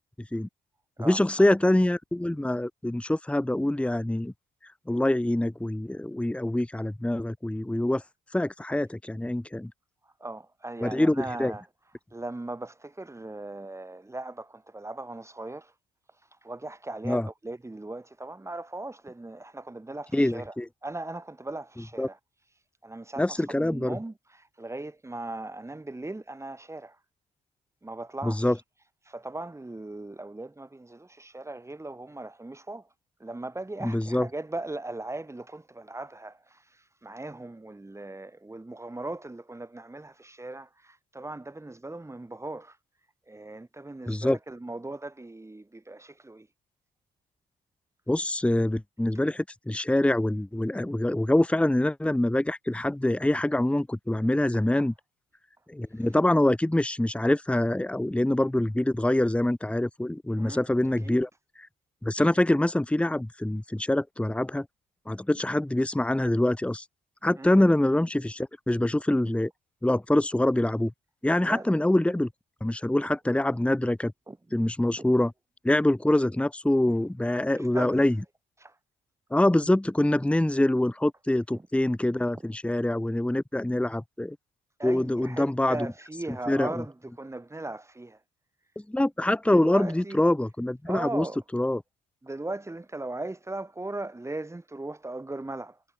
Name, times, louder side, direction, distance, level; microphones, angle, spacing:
voice 1, 1.0-4.3 4.9-8.0 8.3-9.7 10.8-11.5 17.0-17.3 20.1-20.7 22.0-22.1 23.2-24.0 28.2-28.6 33.8-34.3 44.1-44.4 48.1-54.9 55.7-61.3 62.0-64.6 65.1-66.8 67.2-69.5 69.8-70.9 71.2-72.3 72.6-74.1 74.5-75.3 75.6-78.2 79.3-84.4 84.8-85.9 86.5-86.8 88.9-91.3 91.5-91.8, left 1 dB, 5° left, 1.4 m, -25 dB
voice 2, 10.2-11.6 12.1-15.7 16.4-20.5 20.8-22.2 22.8-27.0 27.8-28.5 29.1-32.9 33.2-42.8 43.3-46.5 56.0-56.1 60.4-60.7 61.0-61.2 67.4-67.6 71.4-71.7 73.0-73.1 74.3-74.4 75.0-75.1 76.9-77.0 77.6-78.0 78.6-78.7 81.5-81.7 84.8-88.2 89.5-90.2 90.8-91.4 92.2-95.8, right 2 dB, 15° right, 4.4 m, -38 dB
cardioid pair, 90°, 20 cm